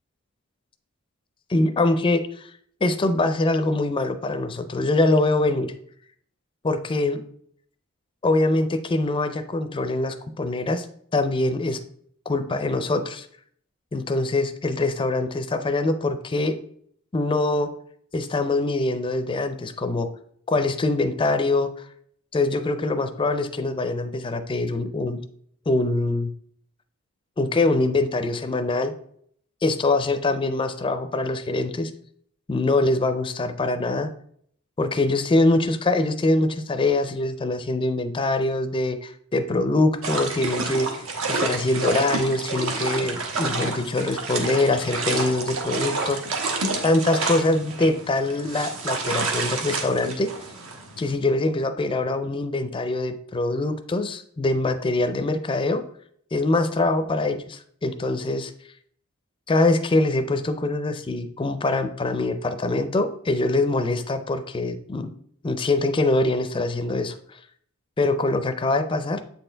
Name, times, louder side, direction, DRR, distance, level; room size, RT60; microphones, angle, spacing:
voice 1, 1.5-2.5 2.8-5.7 6.6-7.2 8.2-10.9 11.1-11.8 12.3-13.3 13.9-16.6 17.1-17.7 18.1-20.1 20.5-21.7 22.3-25.2 25.7-26.3 27.4-28.9 29.6-31.9 32.5-34.1 34.8-46.4 46.8-50.3 51.0-55.8 56.3-58.5 59.5-65.1 65.4-67.4 68.0-69.2, left 2 dB, 25° left, 9 dB, 0.4 m, -23 dB
sound 1, 40.0-51.1, right 3 dB, 80° right, 1.1 m, -29 dB
7.9 x 4.4 x 3.3 m, 0.64 s
head